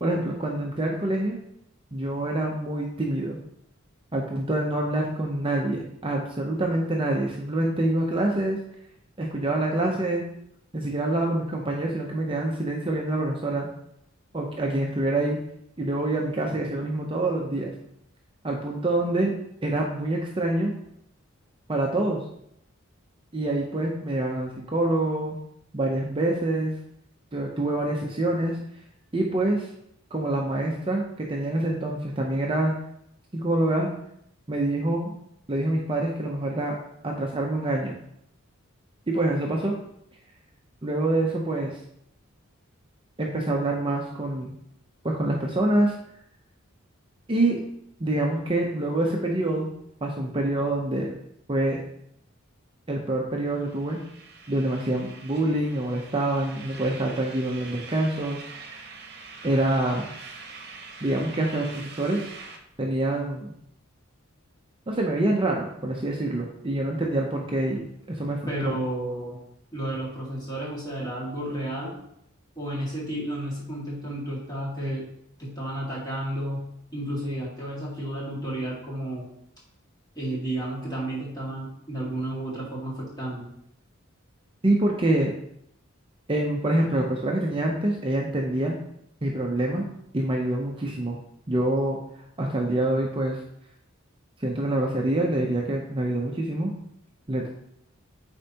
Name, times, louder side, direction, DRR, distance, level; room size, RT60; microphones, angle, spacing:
voice 1, 0.0-1.4 1.9-3.4 4.1-8.6 9.2-10.3 10.7-13.7 14.3-15.4 15.8-17.7 18.4-19.3 19.6-20.7 21.7-22.2 23.3-25.4 25.7-26.7 27.3-28.6 29.1-29.7 30.1-32.7 33.3-33.9 34.5-35.1 35.5-36.8 37.0-38.0 39.1-39.8 40.8-41.8 43.2-44.5 45.0-45.9 47.3-47.6 48.0-49.7 50.0-51.1 51.5-51.8 52.9-54.0 54.5-58.4 59.4-60.0 61.0-62.3 62.8-63.5 64.9-68.8 84.6-85.3 86.3-88.8 89.2-89.8 90.1-91.2 91.5-92.0 92.4-93.4 94.4-96.7 97.3-97.5, right 1 dB, 25° right, -1 dB, 0.6 m, -26 dB
sound 1, 53.5-62.6, right 4 dB, 50° right, 1.0 m, -44 dB
voice 2, 68.5-69.4 69.7-71.9 72.6-75.1 75.4-76.6 76.9-79.3 80.2-83.5, right 1 dB, 20° left, -6 dB, 2.0 m, -32 dB
8.6 x 4.4 x 2.9 m, 0.74 s
head